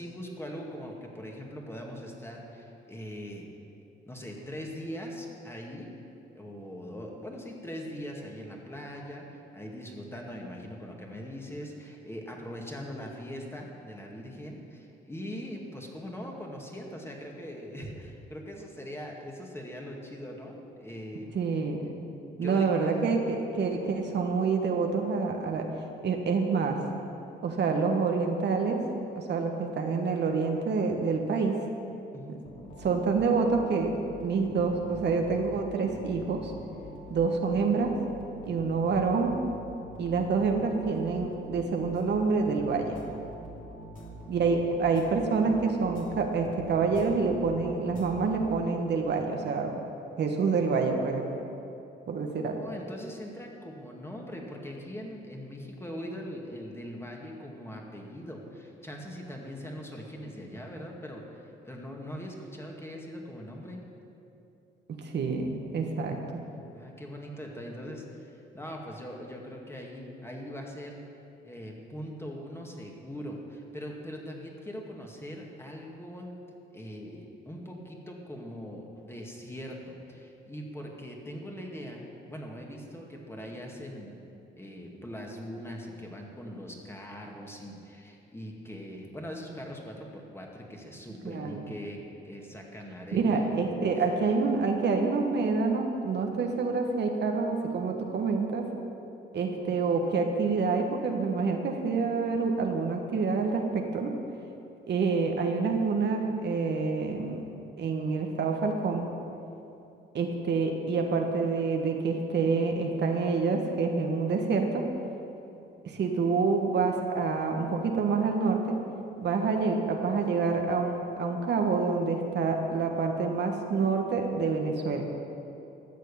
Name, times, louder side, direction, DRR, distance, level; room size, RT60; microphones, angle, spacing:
voice 1, 0.0-3.5 4.1-5.9 6.4-21.3 22.4-23.0 32.1-32.4 52.4-63.8 66.1-66.4 66.7-71.0 71.4-76.3 76.7-84.2 84.6-92.0 92.2-93.5 93.9-94.1 99.6-99.8 115.9-116.0, equal, 10° left, 0 dB, 2.1 m, -41 dB
voice 2, 21.3-21.8 22.4-25.7 26.0-26.8 27.4-28.8 29.1-31.6 32.3-32.4 32.8-36.5 37.1-37.9 38.4-39.4 40.0-43.0 44.3-49.8 50.2-51.3 52.1-52.6 65.0-66.4 91.2-91.7 93.1-98.7 99.3-104.1 104.9-107.4 107.8-109.1 110.1-114.9 115.8-118.8 119.2-125.0, right 4 dB, 60° right, 3 dB, 1.4 m, -27 dB
sound 1, 32.4-48.9, equal, 40° left, 2.4 m, -45 dB
13.5 x 6.4 x 8.8 m, 2.8 s
cardioid pair, 90°, 20 cm